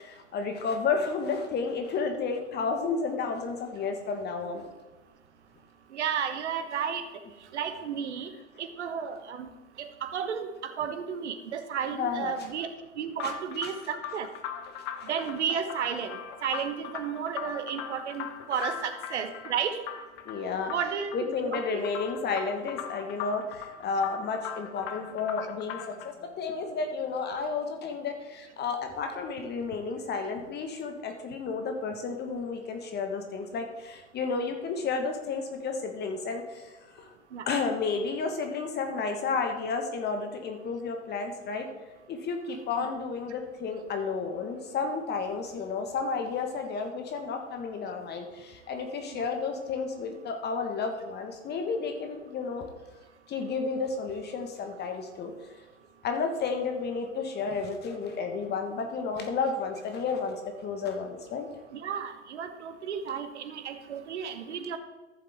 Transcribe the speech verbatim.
uh, recover from the thing, it will take thousands and thousands of years from now on. Yeah, you are right. Like me, if uh, um, if according according to me, the silent Uh-huh. uh, we we want to be a success, then be a silent. Silent is the more uh, important for a success, right? Yeah, What do you we think? think that What do you think? remaining silent is, uh, you know, uh, much important for being success. But thing is that, you know, I also think that uh, apart from re- remaining silent, we should actually know the person to whom we can share those things. Like, you know, you can share those things with your siblings, and Yeah, maybe your siblings have nicer ideas in order to improve your plans, right? If you keep on doing the thing alone, sometimes, you know, some ideas are there which are not coming in our mind. And if you share those things with the, our loved ones, maybe they can, you know, keep give you the solutions sometimes too. I'm not saying that we need to share everything with everyone, but you know, the loved ones, the near ones, the closer ones, right? yeah, you are totally right, and I, I totally agree with your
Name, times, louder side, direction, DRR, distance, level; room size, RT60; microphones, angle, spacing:
voice 1, 0.0-4.6 11.9-12.5 13.2-13.3 13.6-13.7 15.0-15.1 20.2-20.7 21.1-37.1 37.5-41.7 42.1-52.7 53.3-55.3 56.0-61.5, left 4 dB, 30° left, 5 dB, 1.4 m, -32 dB
voice 2, 5.9-7.0 7.5-8.3 8.6-9.5 9.8-12.7 13.0-14.3 15.1-19.8 20.7-21.8 37.3-37.4 49.1-49.2 61.7-64.8, right 7 dB, 70° right, 9 dB, 1.2 m, -33 dB
sound 1, 13.2-26.1, left 8 dB, 45° left, 1.0 m, -40 dB
14.0 x 7.3 x 3.5 m, 1.2 s
figure-of-eight pair, 95°, 36 cm